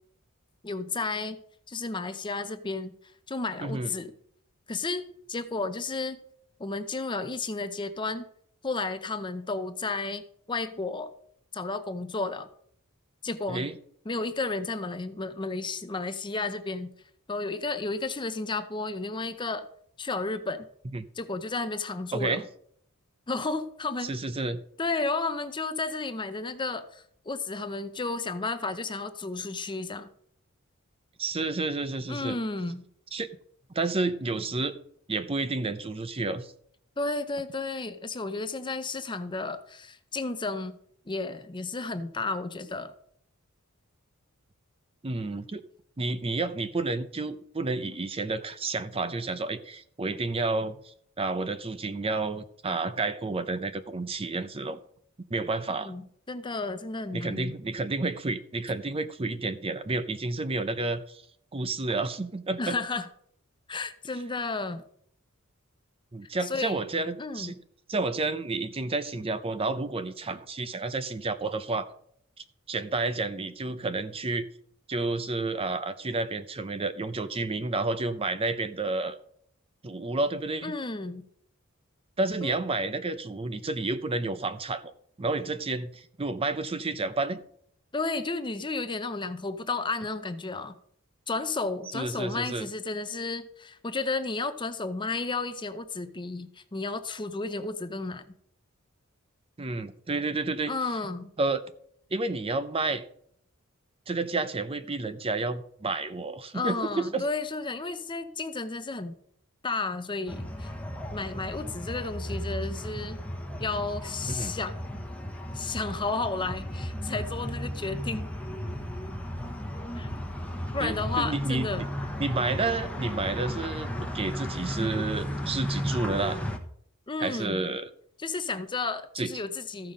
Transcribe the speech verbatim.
有在就是马来西亚这边就买了嗯哼，屋子，可是结果就是我们进入了疫情的阶段，后来他们都在外国找到工作了，结果诶，没有一个人在马来马马来西马来西亚这边，然后有一个有一个去了新加坡，有另外一个去了日本，嗯哼结果就在那边常住了，，OK，然后他是们是是，对，然后他们就在这里买的那个屋子，他们就想办法就想要租出去这样。是是是是是是，嗯，确，但是有时也不一定能租出去哦。对对对，而且我觉得现在市场的竞争也也是很大，我觉得，嗯，就你你要你不能就不能以以前的想法就想说，哎，我一定要啊，我的租金要啊盖过我的那个工期这样子咯，没有办法，嗯，真的真的很你肯难。定你肯定会亏，你肯定会亏一点点了，没有已经是没有那个故事了。真的，嗯，像像我所以，这样，嗯，像我这样，你已经在新加坡，然后如果你长期想要在新加坡的话，简单来讲，你就可能去，就是啊啊去那边成为的永久居民，然后就买那边的主屋咯，对不对？嗯，但是你要对，买那个主屋，你这里又不能有房产哦，然后你这间如果卖不出去怎么办呢？对，就你就有点那种两头不到岸的那种感觉啊。转手转是是是手卖，其实是，真的是，我觉得你要转手卖掉一间屋子，比你要出租一间屋子更难。嗯，对对对对对，嗯，呃，因为你要卖这个价钱，未必人家要买我。嗯，对，是这样，因为现在竞争真的是很大，所以买买屋子这个东西真的是要嗯想想好好来才做那个决定，不然的就就你话，真你你的你买的你买的是给自己是自己住的啦，还嗯，是就是想着就是有自己？自己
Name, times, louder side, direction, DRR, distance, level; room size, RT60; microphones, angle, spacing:
voice 1, 0.6-1.4 1.7-2.9 3.3-4.1 4.7-6.2 6.6-8.2 8.6-11.1 11.5-12.5 13.2-13.7 14.1-16.9 17.3-19.7 20.0-20.7 21.2-22.5 23.3-24.2 24.8-30.1 32.1-32.8 37.0-40.8 41.1-42.9 55.8-57.5 62.6-63.1 63.7-64.8 66.4-66.8 67.2-67.5 80.6-81.3 82.4-82.6 87.9-90.7 91.3-98.2 100.7-101.3 106.5-109.1 109.6-110.7 111.1-113.2 113.6-114.8 115.5-118.3 120.0-120.1 120.7-121.8 127.1-127.6 128.2-129.9, left 3 dB, 20° left, 10 dB, 0.6 m, -32 dB
voice 2, 22.1-22.4 24.1-24.6 31.2-32.4 33.1-33.3 33.7-34.8 35.1-36.5 45.0-45.6 46.0-54.8 55.3-55.9 57.1-61.2 61.5-62.8 66.1-67.6 67.9-71.9 72.7-74.5 74.9-79.2 79.8-80.7 82.2-84.8 85.2-87.4 91.9-92.7 99.6-100.8 101.4-101.6 102.1-103.0 104.1-107.2 114.3-114.5 120.8-121.9 122.2-126.4 127.2-127.9 129.2-129.3, right 3 dB, 25° right, 11 dB, 0.6 m, -30 dB
sound 1, 110.3-126.6, equal, 5° left, 1.0 m, -35 dB
14.5 x 5.6 x 5.1 m, 0.65 s
head